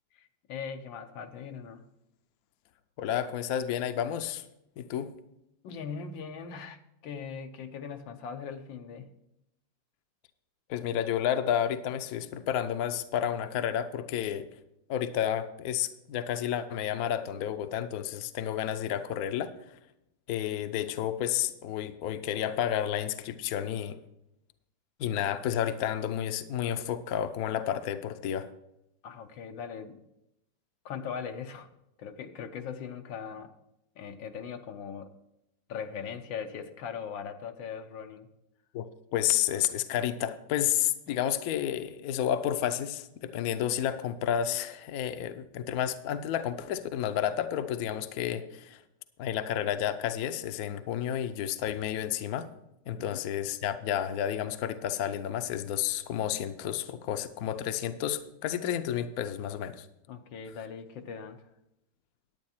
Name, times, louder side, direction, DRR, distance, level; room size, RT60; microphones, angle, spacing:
voice 1, 0.1-1.8 5.6-9.1 29.0-30.0 30.8-31.7 32.0-33.5 34.0-35.1 35.7-38.3 53.1-53.2 60.1-61.4, left 6 dB, 85° left, 7 dB, 1.6 m, -40 dB
voice 2, 3.0-4.4 4.8-5.1 10.7-14.5 14.9-19.5 20.3-24.0 25.0-28.5 38.7-38.9 39.1-48.8 49.2-52.5 52.9-59.9, left 10 dB, 65° left, 10 dB, 1.0 m, -31 dB
10.5 x 9.0 x 4.3 m, 0.84 s
omnidirectional pair, 2.0 m